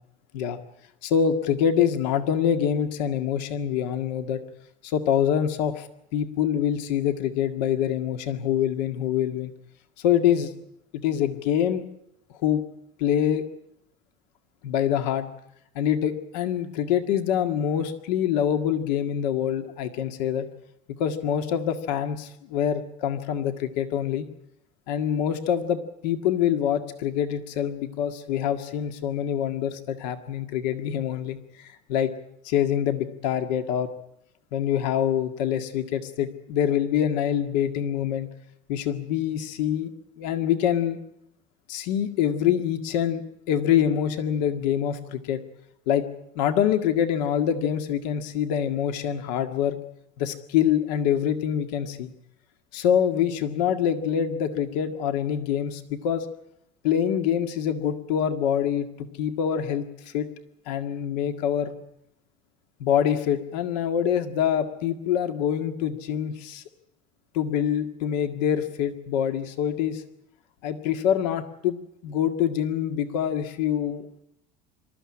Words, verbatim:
Yeah. So cricket is not only a game, it's an emotion. We all know that. So thousands of people will see the cricket by their emotion, who will win, who will win. So it is it is a game who play by the heart, and it and cricket is the mostly lovable game in the world, I can say that, because most of the fans were come from the cricket only, and most of the people will watch cricket itself because we have seen so many wonders that happen in cricket game only, like chasing the big target, or when you have the less wickets that there will be a nail baiting movement. We should be see, and we can see every each and every emotion in the game of cricket, like not only cricket, in all the games we can see the emotion, hard work, the skill, and everything we can see. So we should not neglect the cricket or any games, because playing games is a good to our body to keep our health fit and make our body fit. And nowadays the people are going to gyms to build to make their fit body. So it is, I prefer not to go to gym, because if you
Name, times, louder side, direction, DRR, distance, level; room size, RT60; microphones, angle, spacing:
voice 1, 1.0-4.4 4.8-9.5 10.0-10.5 10.9-11.8 12.3-12.6 13.0-13.4 14.6-15.3 15.8-20.5 21.0-24.3 24.9-32.1 32.4-33.9 34.5-38.3 38.7-39.9 40.2-41.0 41.7-43.2 43.5-45.4 45.9-46.1 46.4-49.8 50.2-52.1 52.7-56.3 56.8-60.3 60.7-61.8 62.8-66.6 67.3-70.0 70.6-71.8 72.0-74.2, left 9 dB, 85° left, 8 dB, 1.9 m, -25 dB
26.5 x 14.0 x 9.9 m, 0.78 s
cardioid pair, 155°, 21 cm